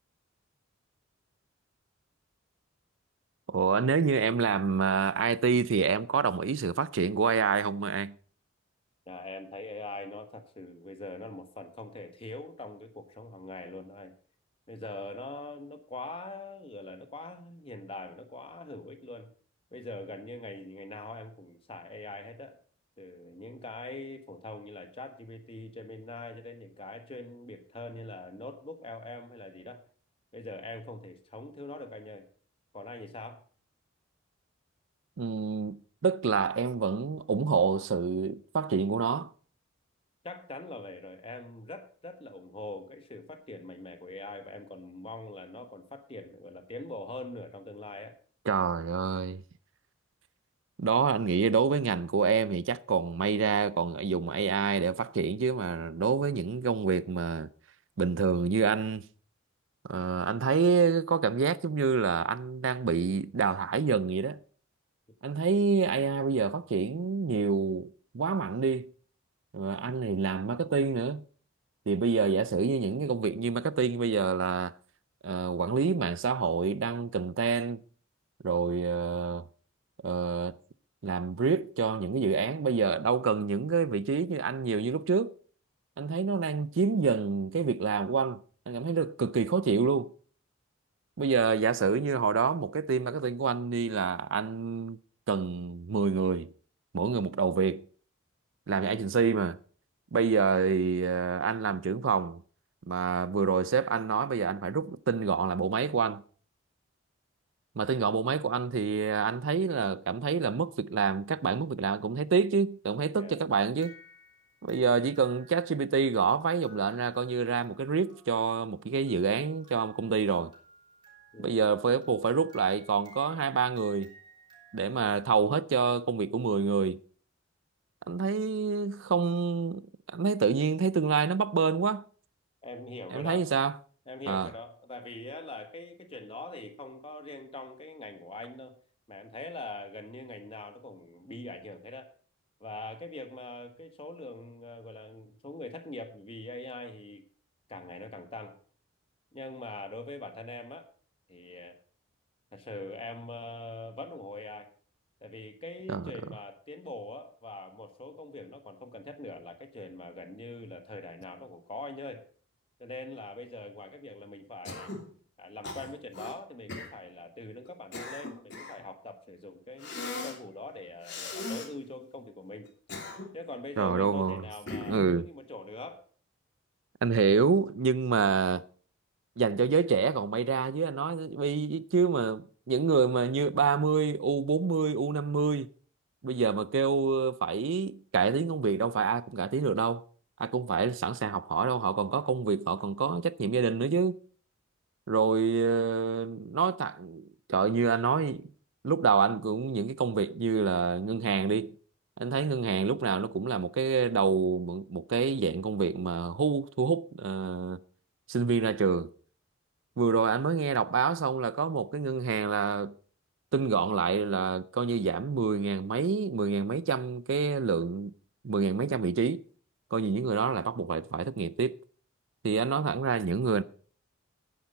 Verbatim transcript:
Ủa nếu như em làm à, i tê thì em có đồng ý sự phát triển của a i không An? Là em thấy a i nó thật sự bây giờ nó là một phần không thể thiếu trong cái cuộc sống hàng ngày luôn đó anh. Bây giờ nó nó quá gọi là nó quá hiện đại và nó quá hữu ích luôn. Bây giờ gần như ngày ngày nào em cũng xài a i hết á. Từ những cái phổ thông như là ChatGPT, Gemini cho đến những cái chuyên biệt hơn như là Notebook lờ em hay là gì đó. Bây giờ em không thể sống thiếu nó được anh ơi. Còn anh thì sao? Ừm, tức là em vẫn ủng hộ sự phát triển của nó. Chắc chắn là vậy rồi, em rất rất là ủng hộ cái sự phát triển mạnh mẽ của a i và em còn mong là nó còn phát triển gọi là tiến bộ hơn nữa trong tương lai ấy. Trời ơi, đó anh nghĩ đối với ngành của em thì chắc còn may ra còn dùng a i để phát triển, chứ mà đối với những công việc mà bình thường như anh, ờ, anh thấy có cảm giác giống như là anh đang bị đào thải dần vậy đó. Anh thấy a i bây giờ phát triển nhiều quá mạnh đi. Ờ, anh thì làm marketing nữa, thì bây giờ giả sử như những cái công việc như marketing bây giờ là ờ, quản lý mạng xã hội, đăng content, rồi ờ, ờ, làm brief cho những cái dự án, bây giờ đâu cần những cái vị trí như anh nhiều như lúc trước. Anh thấy nó đang chiếm dần cái việc làm của anh anh cảm thấy nó cực kỳ khó chịu luôn. Bây giờ giả sử như hồi đó một cái team marketing của anh đi là anh cần mười người, mỗi người một đầu việc, làm cho agency mà. Bây giờ thì ờ, anh làm trưởng phòng, mà vừa rồi sếp anh nói bây giờ anh phải rút tinh gọn lại bộ máy của anh. Mà tinh gọn bộ máy của anh thì anh thấy là cảm thấy là mất việc làm, các bạn mất việc làm cũng thấy tiếc chứ, cũng thấy tức cho các bạn chứ. Bây giờ chỉ cần ChatGPT gõ váy dòng lệnh ra coi như ra một cái brief cho một cái dự án cho công ty rồi. Bây Ừ. giờ phải buộc phải rút lại còn có hai ba người để mà thầu hết cho công việc của mười người. Anh thấy không, anh thấy tự nhiên thấy tương lai nó bấp bênh quá. Em hiểu cái Em thấy như đó, sao? em hiểu cái À, đó, tại vì á, là cái cái chuyện đó thì không có riêng trong cái ngành của anh đâu, mà em thấy là gần như ngành nào nó cũng bị ảnh hưởng hết á. Và cái việc mà cái số lượng ờ, gọi là số người thất nghiệp vì a i thì càng ngày nó càng tăng. Nhưng mà đối với bản thân em á thì ờ, thật sự em ờ, vẫn ủng hộ a i, tại vì cái trời chuyện ơi. mà tiến bộ á, và một số công việc nó còn không cần thiết nữa là cái chuyện mà gần như là thời đại nào nó cũng có anh ơi. Cho nên là bây giờ ngoài cái việc là mình phải à, làm quen với chuyện đó thì mình cũng phải là từ nâng cấp bản thân lên, mình cũng phải học tập sử dụng cái những cái công cụ đó để à, gọi là tối ưu cho cái công việc của mình. Chứ còn bây giờ Rồi mình đâu không thể mà. nào mà đứng Ừ, im một chỗ được. anh hiểu, nhưng mà dành cho giới trẻ còn may ra, chứ anh nói bây chứ mà những người mà như ba mươi u bốn mươi u năm mươi bây giờ mà kêu phải cải tiến công việc đâu phải ai cũng cải tiến được đâu, ai cũng phải sẵn sàng học hỏi đâu, họ còn có công việc, họ còn có trách nhiệm gia đình nữa chứ. Rồi ờ, nói thẳng, trời, như anh nói lúc đầu anh cũng những cái công việc như là ngân hàng đi, anh thấy ngân hàng lúc nào nó cũng là một cái đầu, một một cái dạng công việc mà thu thu hút ờ, sinh viên ra trường. Vừa rồi anh mới nghe đọc báo xong là có một cái ngân hàng là tinh gọn lại là coi như giảm mười ngàn mấy mười ngàn mấy trăm cái lượng, mười ngàn mấy trăm vị trí, coi như những người đó lại bắt buộc lại phải thất nghiệp tiếp. Thì anh nói thẳng ra những người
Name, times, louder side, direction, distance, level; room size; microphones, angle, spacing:
voice 1, 3.5-8.1 35.2-39.3 48.5-49.4 50.8-57.5 58.0-59.0 59.9-64.4 65.2-67.9 68.1-68.9 69.5-71.2 71.9-74.7 75.2-77.8 78.4-79.4 80.0-80.6 81.0-85.3 86.0-90.1 91.2-95.0 95.3-96.5 96.9-97.8 98.7-99.6 100.1-102.4 102.9-106.2 107.8-113.9 114.6-120.5 121.4-124.1 124.7-127.0 128.1-129.8 130.1-132.0 133.1-133.7 134.3-134.5 155.9-156.1 173.8-174.4 174.9-175.3 177.0-178.6 179.4-185.7 186.2-190.0 190.4-194.1 195.1-198.5 198.8-201.7 202.2-207.8 208.3-209.1 210.0-212.9 213.5-218.1 218.4-219.4 219.9-221.7 222.4-223.6, right 5 dB, 80° right, 0.5 m, -27 dB
voice 2, 9.1-14.1 14.7-19.3 19.7-22.6 23.0-29.8 30.3-32.3 32.7-33.4 40.2-48.2 113.1-113.4 121.3-121.6 132.6-133.5 134.1-138.8 139.1-142.1 142.6-147.2 147.7-148.6 149.3-150.9 151.3-151.8 152.5-154.7 155.2-162.2 162.8-164.9 165.4-172.7 173.3-176.0, left 2 dB, 30° left, 1.4 m, -43 dB
sound 1, 113.8-125.3, right 1 dB, 25° right, 3.8 m, -57 dB
Cough, 164.6-165.1 165.6-166.3 166.7-166.9 167.6-168.8 169.8-170.4 171.0-171.7 172.6-173.5 174.7-175.1, left 3 dB, 60° left, 3.1 m, -39 dB
10.5 x 9.9 x 5.3 m
head